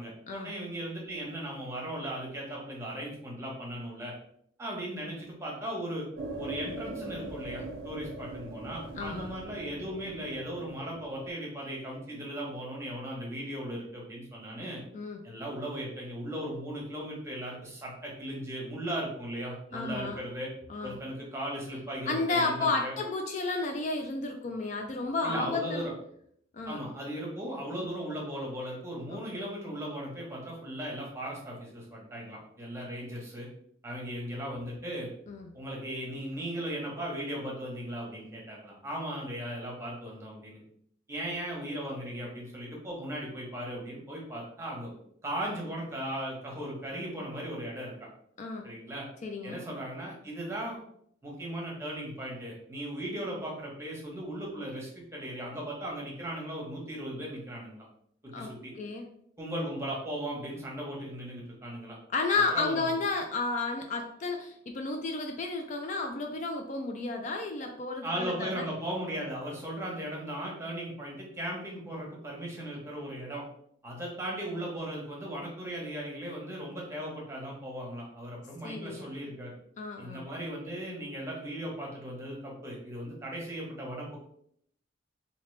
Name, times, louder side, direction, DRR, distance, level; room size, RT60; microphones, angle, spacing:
voice 1, 0.0-4.1 4.6-6.1 6.4-14.8 15.2-20.5 20.8-23.0 25.2-25.9 26.7-33.5 33.8-35.1 35.5-40.6 41.1-44.9 45.2-48.1 48.6-49.1 49.4-50.8 51.2-57.8 58.2-58.7 59.4-62.0 62.5-62.9 68.0-73.4 73.8-79.5 80.0-84.2, right 1 dB, 15° right, -3 dB, 1.0 m, -37 dB
sound 1, 6.2-11.3, right 2 dB, 85° right, 0.4 m, -41 dB
voice 2, 9.0-9.3 14.9-15.2 19.7-20.2 20.7-20.9 22.1-25.9 26.5-26.8 29.1-29.5 35.3-35.5 48.4-48.7 49.2-49.6 58.3-59.1 62.1-68.6 78.6-79.1 79.8-80.3, left 3 dB, 40° left, 4 dB, 0.3 m, -32 dB
2.9 x 2.8 x 3.2 m, 0.69 s
head